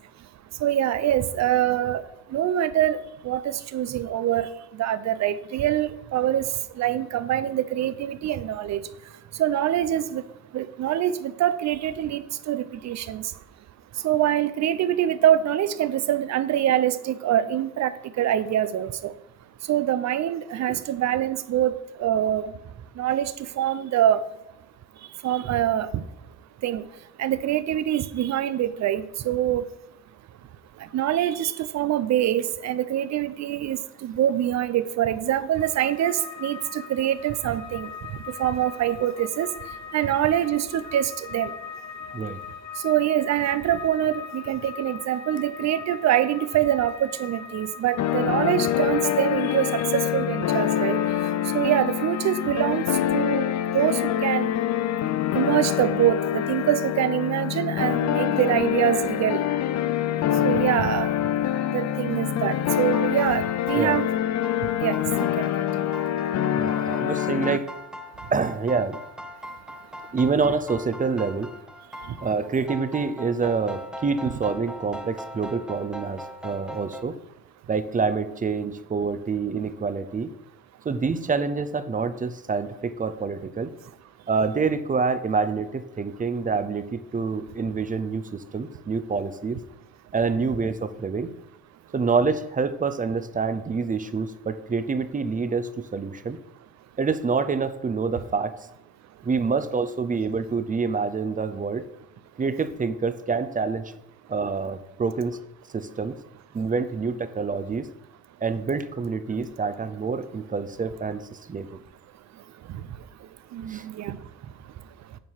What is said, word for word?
So yeah, yes. Uh, no matter what is choosing over the other, right? Real power is lying combining the creativity and knowledge. So knowledge is with, with knowledge without creativity leads to repetitions. So while creativity without knowledge can result in unrealistic or impractical ideas also. So the mind has to balance both uh, knowledge to form the form a thing, and the creativity is behind it, right? So knowledge is to form a base and the creativity is to go behind it. For example, the scientist needs to create something to form a hypothesis, and knowledge is to test them. Right. So yes, an entrepreneur, we can take an example, they creative to identify the opportunities, but the knowledge turns them into a successful ventures, right? So yeah, the futures belongs to those who can emerge the both, the thinkers who can imagine and make their ideas real. So yeah, the thing is that. So yeah, we Yeah. have yes, you can continue. I'm just saying, like, yeah, even on a societal level, uh, creativity is a key to solving complex global problems as uh, also, like climate change, poverty, inequality. So these challenges are not just scientific or political. Uh, they require imaginative thinking, the ability to envision new systems, new policies, and new ways of living. So knowledge help us understand these issues, but creativity lead us to solution. It is not enough to know the facts. We must also be able to reimagine the world. Creative thinkers can challenge uh, broken s- systems, invent new technologies, and build communities that are more inclusive and sustainable. Mm, yeah.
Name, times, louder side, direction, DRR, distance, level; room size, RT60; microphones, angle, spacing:
voice 1, 0.6-2.0 2.3-3.0 3.2-4.5 4.8-6.5 6.8-8.8 9.4-10.2 10.5-13.2 14.0-19.1 19.7-21.7 22.0-22.5 23.0-23.3 23.6-24.2 25.2-26.0 26.6-26.8 27.2-29.6 30.9-37.9 38.4-39.5 39.9-41.5 42.8-51.0 51.5-52.8 53.1-54.5 55.3-59.4 60.4-61.1 61.7-64.1 64.8-65.4 113.5-114.2, right 11 dB, 65° right, 14 dB, 0.6 m, -24 dB
sound 1, 35.6-52.7, left 7 dB, 85° left, 1.4 m, -40 dB
sound 2, 48.0-67.6, left 11 dB, 65° left, 0.5 m, -25 dB
sound 3, 62.7-77.0, equal, 5° right, 0.9 m, -40 dB
voice 2, 66.5-67.7 68.3-69.0 70.1-71.5 72.2-77.2 77.7-80.3 80.8-83.7 84.3-89.6 90.1-91.3 91.9-96.4 97.0-98.6 99.2-101.8 102.4-103.9 104.3-105.4 105.7-106.2 106.5-107.9 108.4-111.8 113.7-113.9, right 4 dB, 25° right, 12 dB, 0.6 m, -27 dB
8.9 x 4.6 x 4.6 m, 0.92 s
cardioid pair, 90°, 30 cm